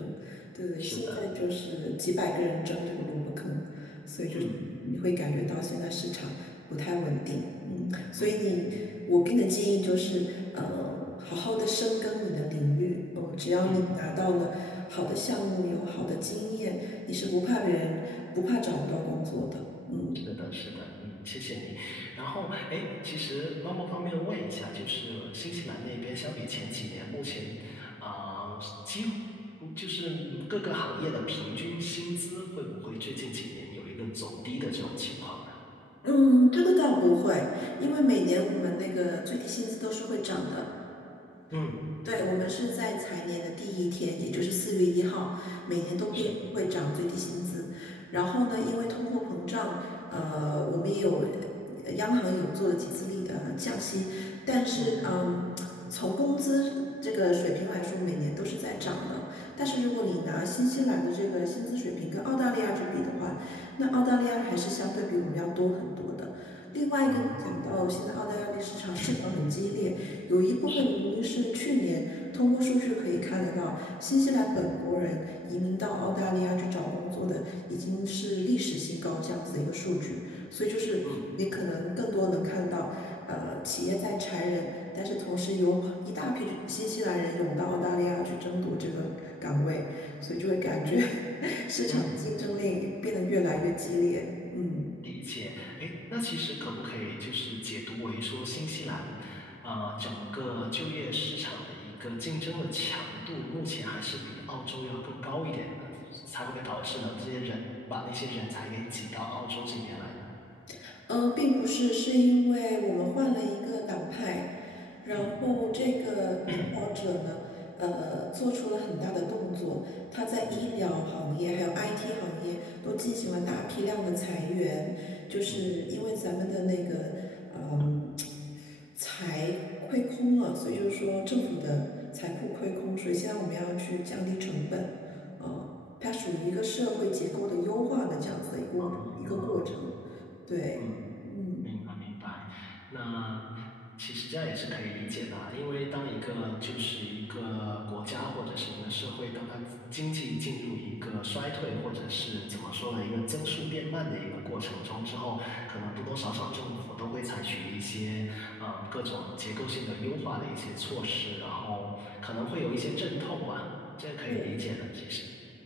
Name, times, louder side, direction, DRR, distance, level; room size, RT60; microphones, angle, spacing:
voice 1, 0.0-4.4 4.8-19.6 19.9-20.2 36.0-40.7 42.1-51.5 51.8-94.9 110.7-128.1 128.6-129.6 129.9-135.7 136.0-140.2 140.5-140.8 141.2-141.6 164.3-164.5, left 1 dB, 70° left, -3 dB, 1.4 m, -30 dB
voice 2, 0.8-1.2 4.3-4.6 8.2-8.3 13.6-13.8 20.2-29.1 29.6-35.6 41.5-41.8 46.1-46.3 54.8-55.1 67.0-67.5 69.0-69.1 70.7-70.8 81.0-81.2 91.9-92.2 95.0-107.6 107.9-110.3 115.1-115.3 116.5-116.7 120.4-120.6 125.4-125.6 138.8-139.7 140.7-141.1 141.6-143.7 144.0-149.6 149.9-163.7 164.0-165.2, left 1 dB, 15° left, -6 dB, 2.1 m, -36 dB
20.0 x 9.6 x 2.5 m, 3.0 s
head